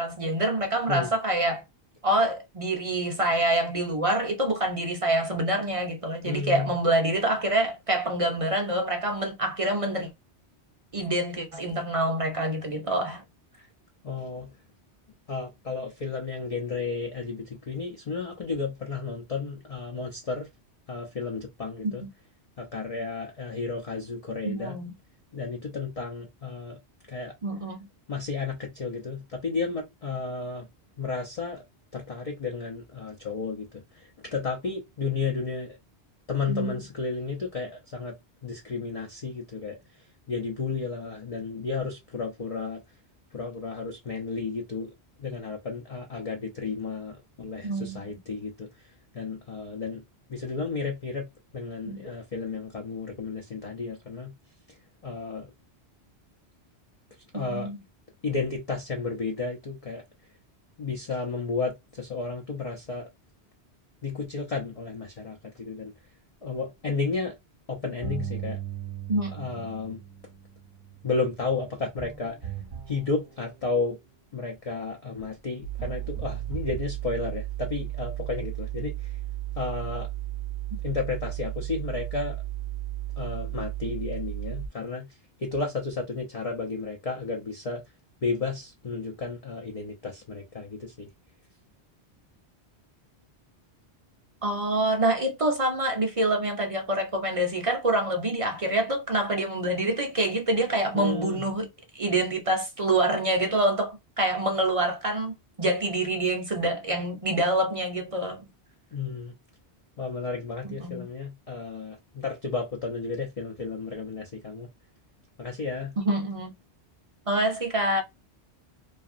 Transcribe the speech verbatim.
transgender mereka merasa hmm. kayak oh diri saya yang di luar itu bukan diri saya yang sebenarnya gitu loh. Jadi kayak hmm. membelah diri itu akhirnya kayak penggambaran bahwa mereka men, akhirnya menerima identitas internal mereka gitu-gitu lah. Oh, uh, kalau film yang genre L G B T Q ini sebenarnya aku juga pernah nonton uh, Monster, uh, film Jepang gitu, hmm. uh, karya uh, Hirokazu Koreeda, hmm. dan itu tentang uh, kayak hmm. masih anak kecil gitu, tapi dia uh, merasa tertarik dengan uh, cowok gitu, tetapi dunia-dunia teman-teman hmm. sekeliling itu kayak sangat diskriminasi gitu, kayak dia dibully lah dan dia harus pura-pura pura-pura harus manly gitu dengan harapan uh, agar diterima oleh hmm. society gitu, dan uh, dan bisa dibilang mirip-mirip dengan uh, film yang kamu rekomendasiin tadi ya, karena uh, uh, hmm. identitas yang berbeda itu kayak bisa membuat seseorang tuh merasa dikucilkan oleh masyarakat gitu, dan uh, endingnya open ending sih, kayak uh, belum tahu apakah mereka hidup atau mereka uh, mati, karena itu ah ini jadinya spoiler ya, tapi uh, pokoknya gitu lah. Jadi uh, interpretasi aku sih mereka uh, mati di endingnya, karena itulah satu-satunya cara bagi mereka agar bisa bebas menunjukkan uh, identitas mereka gitu sih. Oh, nah itu sama di film yang tadi aku rekomendasikan, kurang lebih di akhirnya tuh kenapa dia membelah diri tuh kayak gitu, dia kayak hmm. membunuh identitas luarnya gitu loh, untuk kayak mengeluarkan jati diri dia yang sedang yang di dalamnya gitu. Hmm. Wah, menarik banget ya hmm. filmnya. Uh, ntar coba aku tonton juga deh film-film rekomendasi kamu. Makasih ya. Hmm. Makasih Kak.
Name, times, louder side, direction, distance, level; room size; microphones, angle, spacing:
voice 1, 0.0-1.6 2.0-10.1 10.9-13.2 21.8-22.1 24.4-24.9 27.4-27.9 36.5-36.7 47.6-48.1 51.9-52.0 57.3-57.8 69.1-69.7 94.4-101.7 101.9-108.4 110.6-111.1 116.0-116.5 117.3-118.0, right 1 dB, 40° right, 0.6 m, -26 dB
voice 2, 6.2-6.8 14.0-14.5 15.3-20.5 20.9-22.1 22.6-24.8 25.3-26.8 27.1-27.3 28.1-30.7 31.0-31.6 31.9-35.8 36.3-38.2 38.4-39.8 40.3-42.8 43.3-44.9 45.2-48.9 49.1-50.0 50.3-51.3 51.5-54.3 54.7-54.8 55.0-55.5 57.3-57.7 58.2-60.0 60.8-63.1 64.0-65.9 66.4-67.3 67.7-68.6 69.3-70.0 71.0-72.5 72.9-74.0 74.3-79.1 79.6-80.1 80.8-82.4 83.2-85.1 85.4-87.8 88.2-91.1 100.9-101.4 108.9-109.3 110.0-114.7 115.4-115.9, left 4 dB, 45° left, 0.5 m, -32 dB
sound 1, 68.0-73.9 75.2-75.3 75.8-76.8, right 8 dB, 55° right, 1.0 m, -39 dB
sound 2, 75.6-84.7, right 14 dB, 90° left, 0.9 m, -34 dB
2.8 x 2.4 x 2.4 m
omnidirectional pair, 1.1 m